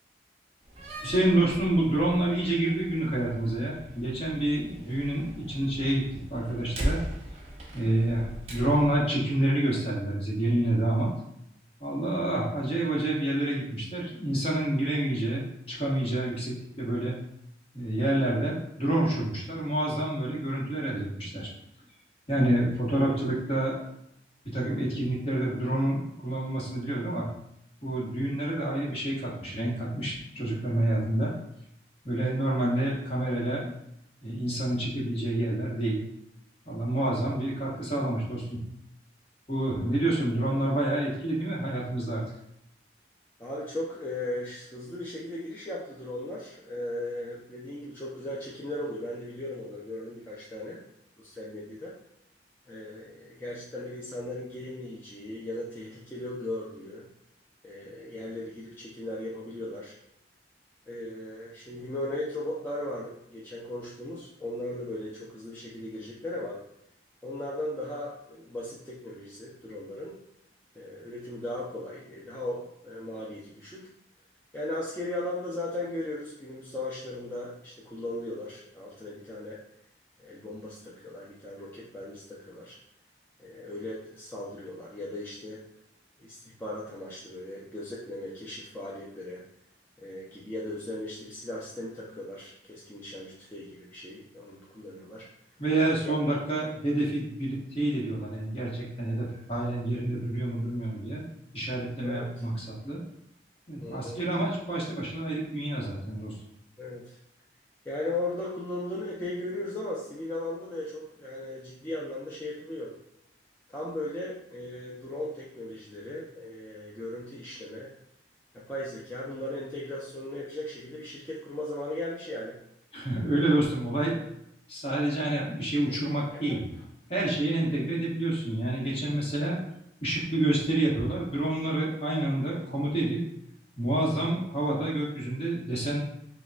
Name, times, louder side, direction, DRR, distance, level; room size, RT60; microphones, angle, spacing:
Slam, 0.6-9.0, right 1 dB, 35° right, 0.6 m, -39 dB
voice 1, 1.0-6.0 6.3-7.0 7.7-11.1 11.8-17.2 17.7-21.5 22.3-23.8 24.4-27.3 27.8-31.3 32.0-33.7 34.2-36.0 36.6-38.6 39.5-42.2 95.6-101.2 101.5-103.0 103.7-106.4 122.9-124.2 124.7-126.7 127.1-129.6 130.0-133.2 133.8-136.0, right 1 dB, 30° left, -4 dB, 1.1 m, -28 dB
voice 2, 43.4-50.8 51.2-51.9 52.7-57.1 57.6-60.0 60.9-66.6 67.2-70.1 70.7-73.9 74.5-79.6 80.2-82.8 83.4-85.7 86.2-89.4 90.0-95.3 96.0-96.2 102.0-102.4 103.8-104.2 106.8-107.2 107.8-112.9 113.7-117.9 118.5-122.6 126.3-126.6, left 1 dB, 10° left, -7 dB, 0.4 m, -37 dB
6.2 x 2.3 x 2.3 m, 0.78 s
head